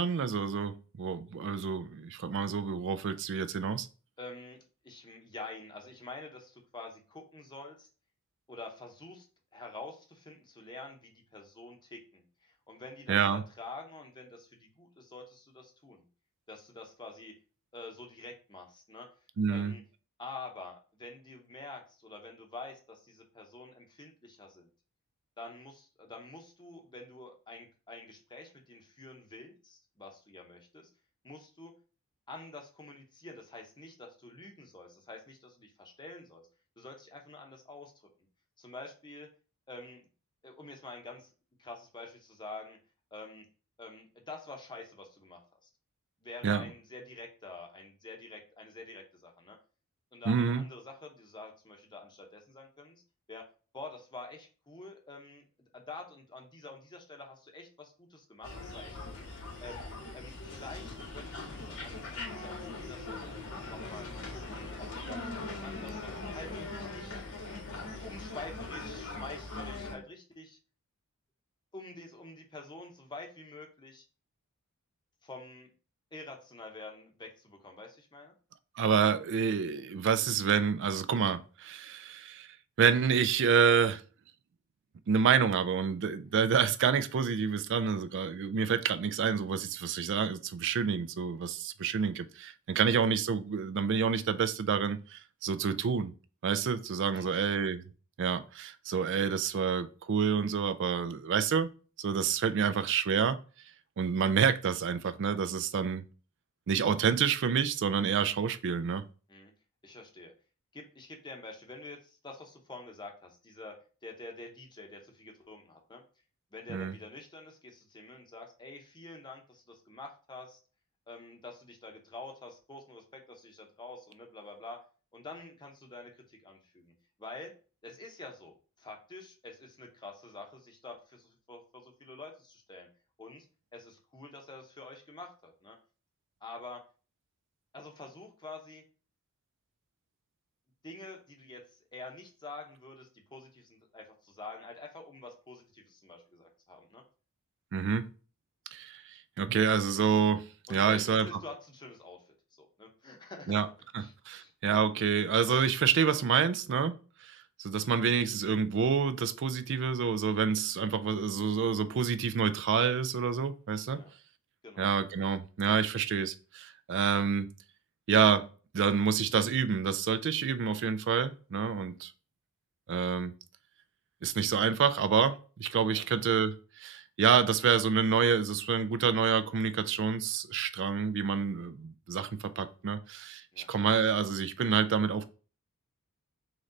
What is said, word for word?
Also so, wo also, ich frage mal so, worauf willst du jetzt hinaus? Ähm, ich m jein. Also, ich meine, dass du quasi gucken sollst oder versuchst herauszufinden, zu lernen, wie die Personen ticken. Und wenn die das Ja. übertragen und wenn das für die gut ist, solltest du das tun, dass du das quasi, äh, so direkt machst, ne? Ähm, Mhm. aber wenn du merkst oder wenn du weißt, dass diese Personen empfindlicher sind, dann musst dann musst du, wenn du ein ein Gespräch mit denen führen willst, was du ja möchtest, musst du anders kommunizieren. Das heißt nicht, dass du lügen sollst. Das heißt nicht, dass du dich verstellen sollst. Du sollst dich einfach nur anders ausdrücken. Zum Beispiel, ähm, äh, um jetzt mal ein ganz krasses Beispiel zu sagen, ähm, ähm: „Das war scheiße, was du gemacht hast.“ Wäre Ja. ein sehr direkter ein sehr direkt eine sehr direkte Sache, ne? Und da eine Mhm. andere Sache, die du sa zum Beispiel da anstattdessen sagen könntest, wäre: „Boah, das war echt cool. Ähm, da und an dieser und dieser Stelle hast du echt was Gutes gemacht. Das war echt gut. Ähm, ähm, vielleicht könntest du an dieser und dieser Stelle noch mal 'n bisschen also, vielleicht noch was anderes machen.“ Halt so richtig umschweiferisch, schmeichlerisch, halt richtig um dies um die Person so weit wie möglich vom Irrational-Werden wegzubekommen. Weißt du, wie ich meine? Aber, äh, was ist, wenn also, guck mal wenn ich, äh, 'ne Meinung habe und d da da ist gar nix Positives dran, also, gra mir fällt grad nix ein, so was ich was soll ich sagen, zu beschönigen, so was es zu beschönigen gibt. Dann kann ich auch nicht so äh, dann bin ich auch nicht der Beste darin, so zu tun, weißt du? Zu sagen so: Mhm. „Ey“ ja, so: „Ey, das war cool“ und so, aber weißt du? So, das fällt mir einfach schwer und man merkt das einfach, ne? Das ist dann nicht authentisch für mich, sondern eher Schauspiel, ne? Mhm, ich verstehe. Gib ich gebe dir ein Beispiel. Wenn du jetzt das, was du vorhin gesagt hast, dieser der der der DJ, der zu viel getrunken hat, ne? Wenn der dann Mhm. wieder nüchtern ist, gehst du zu ihm hin und sagst: „Ey, vielen Dank, dass du das gemacht hast, ähm, dass du dich da getraut hast. Großen Respekt, dass du dich da traust und, ne, bla bla bla.“ Und dann kannst du deine Kritik anfügen. Weil es ist ja so, faktisch, es ist 'ne krasse Sache, sich da für so vor vor so viele Leute zu stellen. Und es ist cool, dass er das für euch gemacht hat, ne? Aber also, versuch quasi Dinge, die du jetzt eher nicht sagen würdest, die positiv sind, einfach zu sagen, halt einfach, um was Positives zum Beispiel gesagt zu haben, ne? Mhm. Okay, also so Und ja, ich soll einfach beispielsweise, du hattest 'n schönes Outfit, so, ne? Ja. Ja, okay. Also, ich verstehe, was du meinst, ne? So, dass man wenigstens irgendwo das Positive so so wenn's einfach wa so so so positiv neutral ist oder so, weißt du? Ja, genau. Ja, genau. Ja, ich verstehe es. Ähm, ja, dann muss ich das üben. Das sollte ich üben auf jeden Fall, ne? Und, ähm, ist nicht so einfach, aber ich glaube, ich Ja. könnte ja, das wäre so 'ne neue das wäre 'n guter neuer Kommunikationsstrang, wie man, äh, Sachen verpackt, ne? Ich Ja. komme mal also, ich bin halt damit auf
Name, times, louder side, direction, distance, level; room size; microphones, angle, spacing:
voice 1, 0.0-3.9 13.1-13.4 19.4-19.7 46.4-46.6 50.3-50.6 78.8-82.5 82.8-84.0 85.1-96.1 96.4-97.8 98.2-101.7 102.0-103.4 104.0-106.0 106.7-109.1 116.7-116.9 147.7-148.1 148.7-151.3 153.5-153.7 153.9-157.0 157.2-164.0 164.8-167.5 168.1-168.5 168.7-172.1 172.9-173.3 174.2-183.4 183.7-185.3, right 6 dB, 55° right, 0.4 m, -28 dB
voice 2, 4.2-4.6 4.8-7.9 8.5-9.3 9.5-16.0 16.5-17.4 17.7-19.1 19.5-19.8 20.2-24.7 25.4-30.9 31.2-31.7 32.3-36.4 36.8-37.9 38.6-39.3 39.7-40.0 40.4-41.3 41.6-42.8 43.1-43.5 43.8-45.7 46.2-49.6 50.1-53.0 53.3-53.4 53.7-55.4 55.7-59.2 59.6-59.8 60.1-64.1 64.3-67.2 68.0-70.6 71.7-74.0 75.2-75.7 76.1-78.3 97.1-97.6 109.3-109.5 109.8-110.3 110.7-113.8 114.0-116.0 116.5-120.6 121.1-124.8 125.1-126.9 127.2-127.5 127.8-132.9 133.2-133.4 133.7-135.8 136.4-136.8 137.7-138.8 140.8-147.0 150.7-153.6 154.0-154.5 163.9-164.1 164.6-164.9 175.9-176.0 183.5-183.7, left 3 dB, 20° left, 0.8 m, -47 dB
sound 1, 58.4-69.9, left 3 dB, 85° left, 2.0 m, -41 dB
3.8 x 3.2 x 3.9 m
head